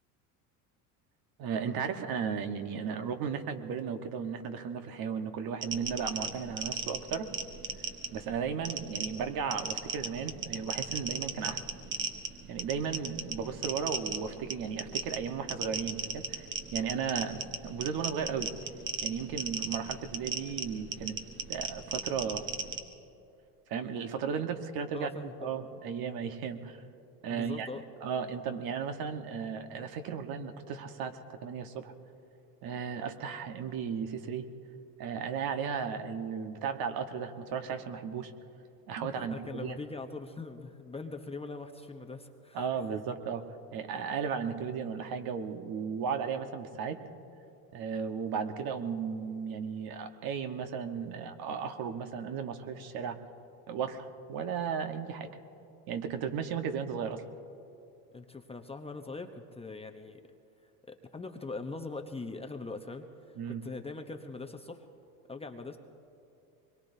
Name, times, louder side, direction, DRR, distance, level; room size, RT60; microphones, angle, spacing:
voice 1, 1.4-7.3 8.1-11.6 12.5-18.5 19.0-21.2 21.5-22.5 23.7-26.8 27.2-27.7 28.0-31.9 32.6-34.5 35.0-38.3 38.9-39.8 42.5-43.4 43.7-47.0 47.7-53.2 53.7-55.3 55.9-57.2 63.4-63.6, right 6 dB, 50° right, 6 dB, 1.3 m, -35 dB
sound 1, 5.6-22.8, right 4 dB, 25° right, 1.4 m, -37 dB
voice 2, 24.9-25.5 27.3-27.8 39.1-42.6 58.1-60.2 60.9-64.9 65.3-65.8, left 3 dB, 15° left, 5 dB, 0.8 m, -42 dB
24.0 x 22.0 x 2.7 m, 2.6 s
hypercardioid pair, 90°, 47 cm